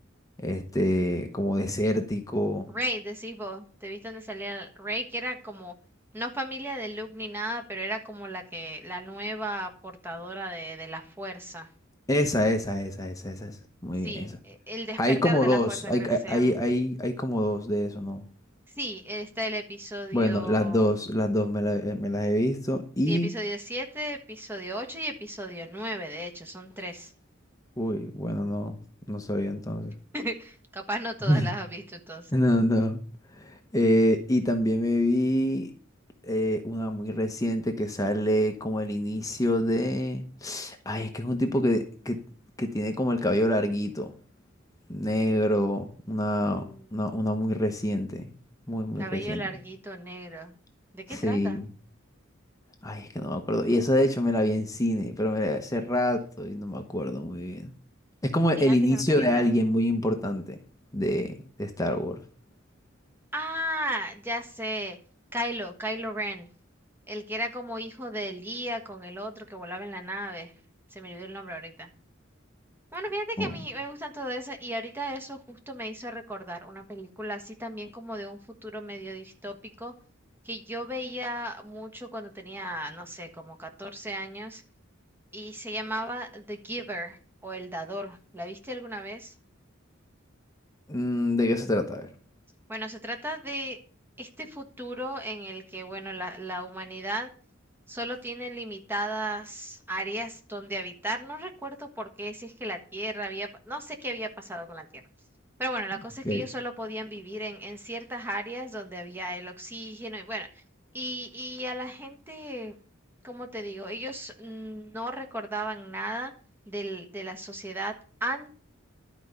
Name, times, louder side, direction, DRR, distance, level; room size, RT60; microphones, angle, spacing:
voice 1, 0.4-2.7 12.1-14.4 15.0-18.3 20.1-23.3 27.8-28.8 29.1-29.9 31.3-31.5 32.3-33.0 33.3-35.7 36.2-42.2 42.6-44.1 44.9-48.4 48.7-49.5 51.1-51.7 52.8-57.7 58.2-60.6 60.9-62.2 73.4-73.5 90.9-92.1 106.2-106.4, left 1 dB, 15° left, 5 dB, 1.0 m, -26 dB
voice 2, 2.7-5.7 6.1-11.7 14.0-16.5 18.8-20.9 23.1-27.1 30.1-32.4 46.4-46.8 49.0-50.5 50.9-51.6 58.6-59.5 63.3-65.0 65.3-66.5 67.1-70.5 70.9-71.9 72.9-79.9 80.4-84.6 85.3-89.3 92.7-93.8 94.2-97.3 97.9-104.9 105.6-110.6 110.9-112.8 113.2-116.3 116.7-117.9 118.2-118.5, right 1 dB, 10° right, 4 dB, 1.4 m, -35 dB
12.0 x 5.1 x 8.2 m, 0.41 s
head